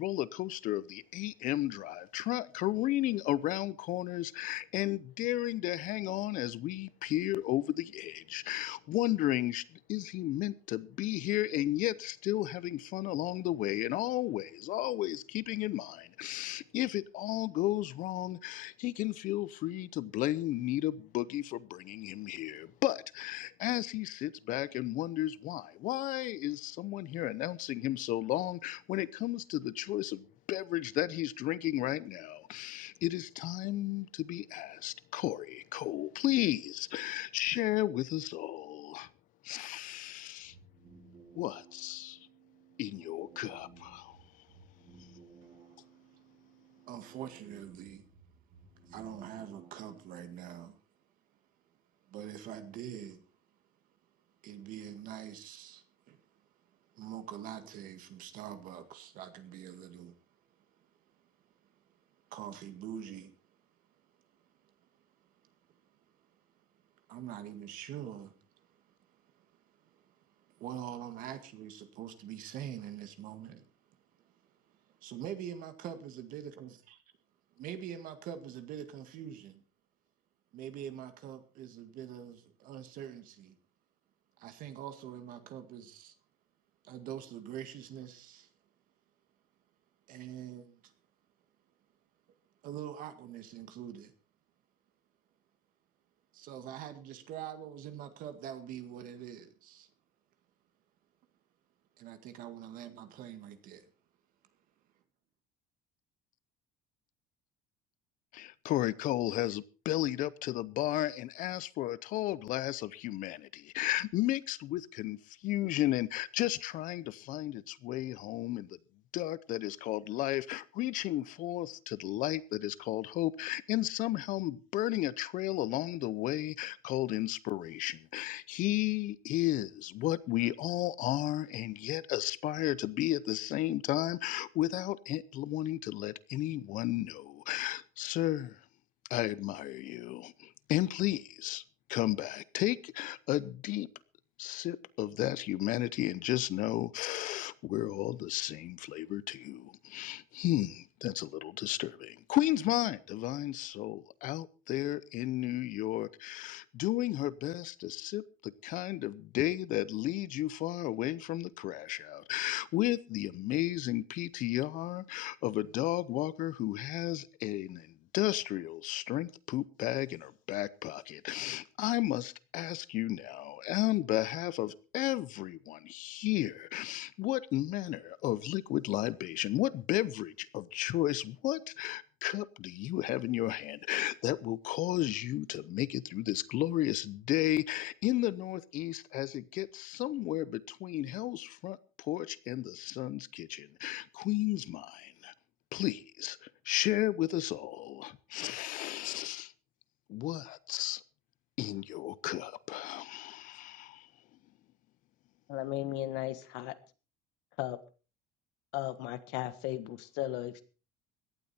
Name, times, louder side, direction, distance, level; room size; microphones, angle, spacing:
voice 1, 0.0-39.1 39.4-40.5 41.4-42.2 42.8-44.2 108.3-115.2 115.4-118.8 119.1-138.6 139.1-141.6 141.9-143.9 144.4-195.3 195.7-199.5 200.1-201.0 201.6-204.1, left 15 dB, 55° left, 0.7 m, -33 dB
sound 1, 40.4-50.4, right 5 dB, 35° right, 3.8 m, -58 dB
voice 2, 46.9-48.1 48.8-50.8 52.1-53.3 54.4-56.2 56.9-60.2 62.3-63.3 64.6-64.7 65.9-66.0 67.1-73.7 74.2-74.3 74.7-77.0 77.6-79.6 80.5-83.6 84.4-86.1 86.8-88.5 90.1-90.9 92.6-94.1 96.3-99.9 102.0-103.8, right 10 dB, 55° right, 1.9 m, -44 dB
voice 3, 205.5-206.7 207.6-207.8 208.7-210.6, left 15 dB, 85° left, 1.5 m, -36 dB
17.5 x 12.0 x 4.3 m
cardioid pair, 170°, 17 cm